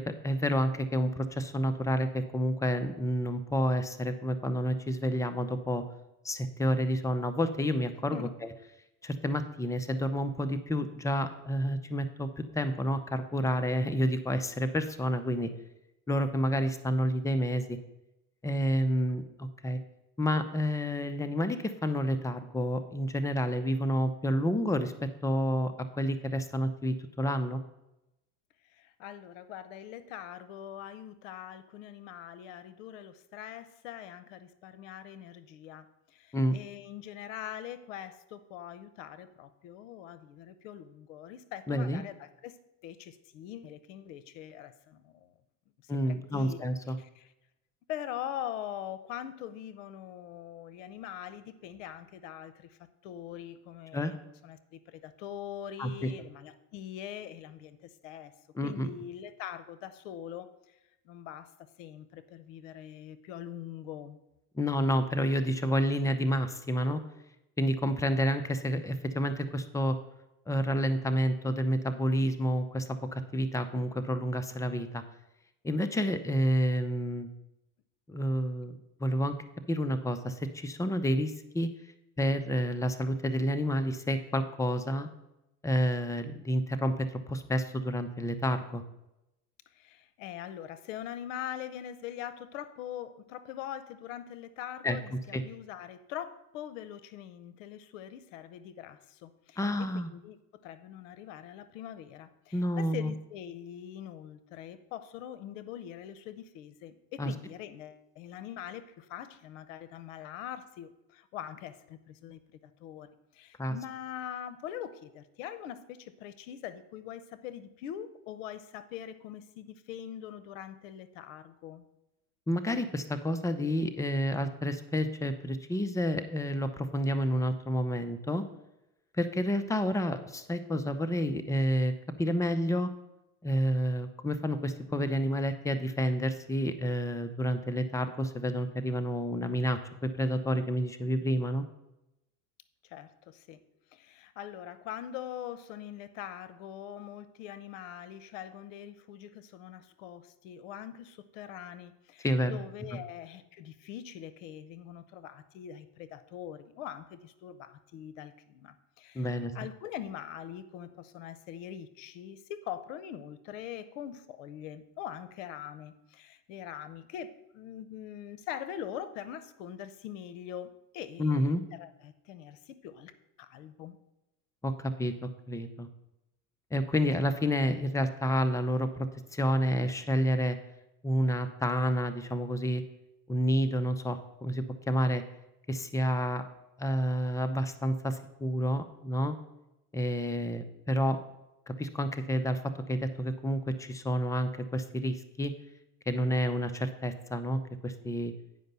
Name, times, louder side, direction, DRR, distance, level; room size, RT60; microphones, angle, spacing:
voice 1, 0.0-5.8 6.2-8.5 9.0-12.3 12.5-15.5 16.1-17.8 18.4-19.8 20.2-27.6 36.3-36.6 41.7-42.0 45.9-47.0 53.9-54.1 55.8-56.1 58.5-58.9 64.5-67.0 67.6-70.0 70.5-75.0 75.6-77.3 78.1-79.3 79.7-81.7 82.2-85.1 85.6-88.8 94.8-95.0 95.3-95.4 99.6-100.1 102.5-103.1 107.2-107.3 113.6-113.7 122.5-128.4 129.2-132.9 133.4-141.6 152.2-152.5 159.1-159.5 171.2-171.6 174.6-174.7 175.0-175.9 176.7-179.1 179.3-180.6 181.0-182.8 183.3-185.2 185.7-186.4 186.8-189.4 189.9-191.2 191.7-192.6 192.9-195.5 196.1-198.3, equal, 10° left, 9 dB, 0.7 m, -29 dB
voice 2, 28.6-42.6 42.8-45.3 45.8-46.6 47.0-47.3 47.9-52.8 53.0-54.2 54.4-58.3 58.6-60.8 61.0-61.5 61.8-64.2 89.7-100.4 100.6-121.8 142.8-143.6 143.9-173.1 173.4-174.0, left 10 dB, 90° left, 13 dB, 0.8 m, -43 dB
9.4 x 5.2 x 6.8 m, 0.91 s
supercardioid pair, 105°, 37 cm